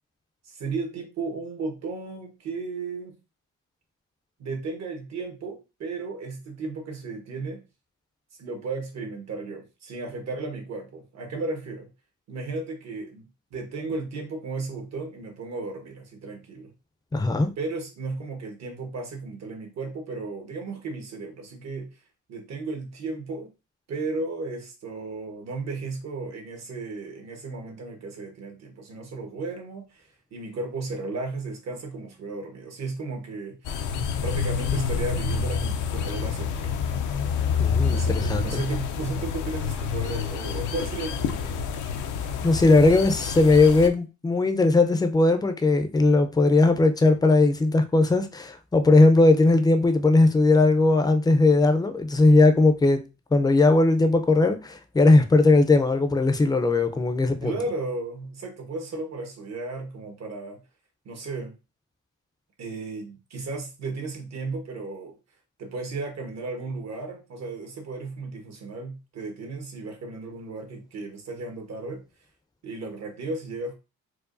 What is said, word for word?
Sería tipo un botón que detenga el tiempo, pero este tiempo que se detiene lo puedo experimentar yo, sin afectarle a mi cuerpo. ¿A qué me refiero? Imagínate que detengo el tiempo con ese botón y me pongo a dormir, así tranquilo. Ajá. Pero es- no es como que el tiempo pase como tal en mi cuerpo, pero digamos que mi cerebro. Así que detengo el tiempo, pero esto no envejezco en ese, en ese momento en el que se detiene el tiempo, sino solo duermo y mi cuerpo se relaja, se descansa como si hubiera dormido. Así es como que prácticamente estaría viviendo las veinticuatro horas del día. Mm, Sí, no interesante. sé, ¿tú, no sé tú qué opinas de este poder o, o cuál sería el tuyo? No sé, la verdad que me- se me ve muy interesante ese poder porque lo podrías aprovechar para distintas cosas. O por ejemplo, detienes el tiempo y te pones a estudiar algo antes de darlo. Entonces ya como que cuando ya vuelve el tiempo a correr, ya eres experto en el tema, algo por el estilo lo veo como en ese punto. Claro, exacto, puede ser solo para estudiar, como para, no sé, eh, quizás detienes el tiempo, pero te puedes ir a caminar a algún lugar. O sea, este poder es multifuncional. Te detienes y vas caminando a algún lugar que, que estás llegando tarde y lo reactivas y llegas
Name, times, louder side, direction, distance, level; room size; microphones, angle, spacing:
voice 1, 0.4-3.2 4.4-7.6 8.4-11.9 12.3-16.7 17.6-21.9 22.3-23.5 23.9-33.8 34.2-36.7 37.8-41.5 57.4-60.6 61.0-61.5 62.6-65.2 65.6-72.0 72.6-73.7, right 3 dB, 60° right, 1.3 m, -34 dB
voice 2, 17.1-17.5 37.6-38.6 42.4-53.0 53.3-57.5, left 2 dB, 15° left, 0.5 m, -19 dB
sound 1, 33.6-43.9, left 6 dB, 75° left, 0.6 m, -28 dB
4.7 x 2.3 x 2.6 m
cardioid pair, 90°, 30 cm